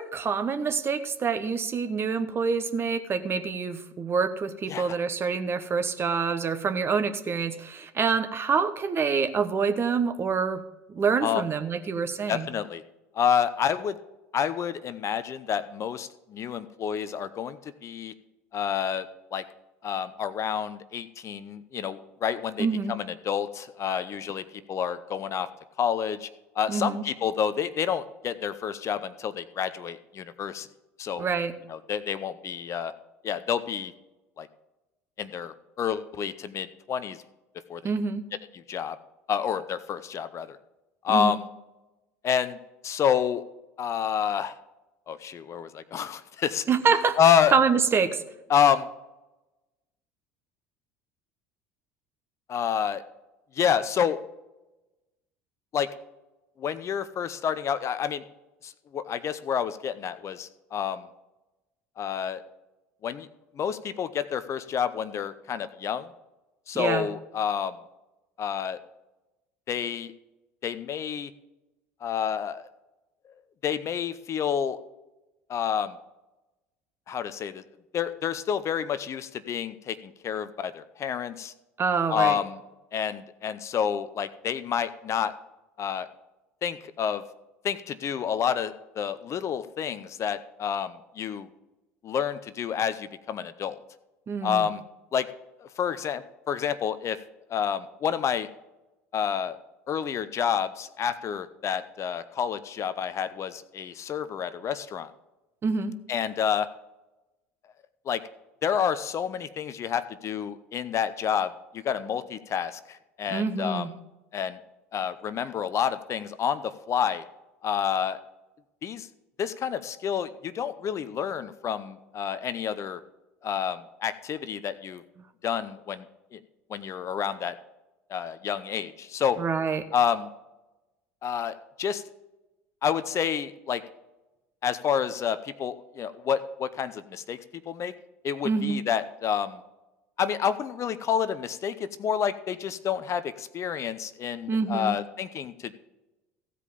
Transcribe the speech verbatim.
Common mistakes that you see new employees make? Like maybe you've worked with people Yeah. that are starting their first jobs or from your own experience, and how can they avoid them or learn from Um, them, like you were saying? Definitely. Uh, I would I would imagine that most new employees are going to be uh, like um, around eighteen. You know, right when they become Mhm. an adult. Uh, usually, people are going off to college. Uh, some Mhm. people, though, they they don't get their first job until they graduate university. So you Right. know, they they won't be. Uh, yeah, they'll be like in their early to mid twenties before they Mhm. get a new job, uh, or their first job rather. Um, Mhm. and so, uh, oh shoot, where was I going with this? Uh, Common mistakes. um, uh, yeah. So, like, when you're first starting out, I, I mean, s- wh- I guess where I was getting at was, um, uh, when you, most people get their first job when they're kind of young. Yeah. So, um, uh, they they may uh, they may feel um, how to say this. They're they're still very much used to being taken care of by their parents, Oh, right. um, and and so like they might not uh, think of think to do a lot of the little things that um, you learn to do as you become an adult. Um, Mhm. like for example, for example, if um, one of my uh, earlier jobs after that uh, college job I had was a server at a restaurant, Mhm. and uh, like there are so many things you have to do in that job. You got to multitask and um, Mhm. and uh, remember a lot of things on the fly. Uh, these this kind of skill you don't really learn from uh, any other um, activity that you've done when it, when you're around that uh, young age. So Right. um, uh, just I would say like as far as, uh, people, you know, what what kinds of mistakes people make, it would be Mhm. that, um I mean, I wouldn't really call it a mistake, it's more like they just don't have experience in, uh, Mhm. thinking to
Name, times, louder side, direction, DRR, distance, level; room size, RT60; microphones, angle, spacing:
voice 1, 0.0-10.6 10.9-12.5 22.6-22.9 26.7-27.0 31.2-31.5 37.8-38.2 41.1-41.4 46.7-47.2 47.5-48.2 66.7-67.1 81.8-82.4 94.3-94.7 105.6-105.9 113.3-113.9 129.4-129.8 138.4-138.8 144.5-145.0, right 5 dB, 35° right, 9 dB, 1.1 m, -26 dB
voice 2, 12.3-12.8 13.1-14.0 14.3-18.1 18.5-19.1 19.3-19.4 19.8-24.4 24.7-25.5 25.8-26.3 26.6-30.7 31.0-31.2 31.7-32.9 33.2-33.9 34.4-34.5 35.2-37.2 37.7-37.8 38.5-39.0 39.3-40.6 41.0-41.4 42.2-42.6 42.8-43.4 43.8-44.6 45.1-46.6 47.2-47.6 48.5-48.9 52.5-53.0 53.5-54.2 55.7-55.9 56.6-58.2 58.6-61.1 62.0-62.4 63.0-63.3 63.5-66.1 66.7-67.8 68.4-68.8 69.7-70.1 70.6-71.3 72.0-72.7 73.6-74.8 75.5-76.0 77.1-77.6 77.9-81.5 82.1-82.6 82.9-85.3 85.8-86.1 86.6-87.2 87.6-91.5 92.0-93.8 94.4-94.8 95.1-95.3 95.6-97.2 97.5-98.5 99.1-99.6 99.9-105.1 106.1-106.7 108.1-108.2 108.6-113.9 114.3-114.6 114.9-117.2 117.6-118.2 118.8-119.1 119.4-123.0 123.4-125.0 125.4-126.0 126.3-126.4 126.7-127.5 128.1-129.4 129.9-130.3 131.2-132.0 132.8-133.8 134.6-137.4 137.7-137.9 138.2-139.6 140.2-145.7, left 8 dB, 40° left, 13 dB, 0.7 m, -29 dB
15.0 x 5.1 x 6.9 m, 1.0 s
hypercardioid pair, 70°, 7 cm